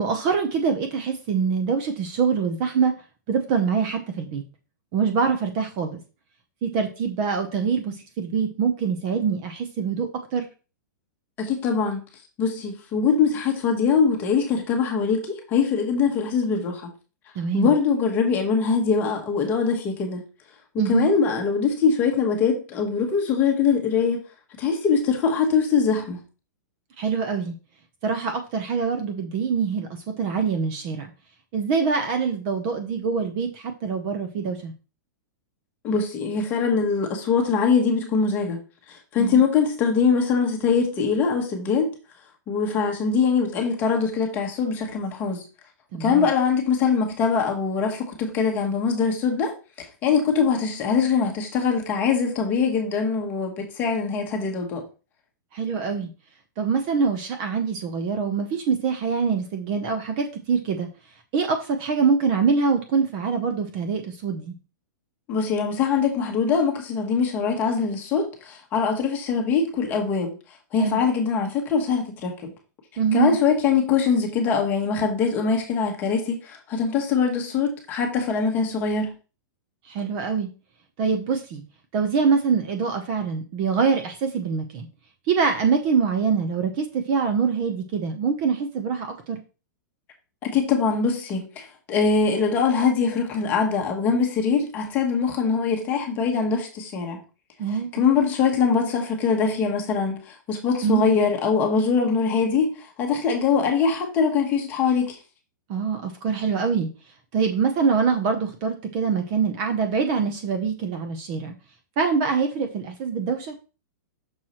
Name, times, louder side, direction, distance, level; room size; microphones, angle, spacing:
voice 1, 0.0-2.9 3.3-4.4 4.9-6.0 6.6-10.4 17.4-17.7 20.8-21.1 27.0-27.5 28.0-29.9 30.2-31.1 31.5-34.7 39.2-39.4 45.9-46.3 55.5-56.1 56.6-60.9 61.3-64.5 70.8-71.0 73.0-73.4 79.9-80.5 81.0-81.6 81.9-84.9 85.3-89.4 97.6-97.9 100.8-101.2 105.7-106.9 107.3-111.5 112.0-113.5, right 5 dB, 25° right, 0.6 m, -24 dB
voice 2, 11.4-12.0 12.4-16.9 17.5-20.2 20.7-24.2 24.6-26.2 35.8-38.6 38.9-41.9 42.5-45.4 46.0-54.9 65.3-70.3 70.7-72.5 73.1-79.1 90.4-97.2 97.7-105.2, left 5 dB, 15° left, 1.2 m, -23 dB
6.3 x 4.6 x 4.2 m
supercardioid pair, 175°, 10 cm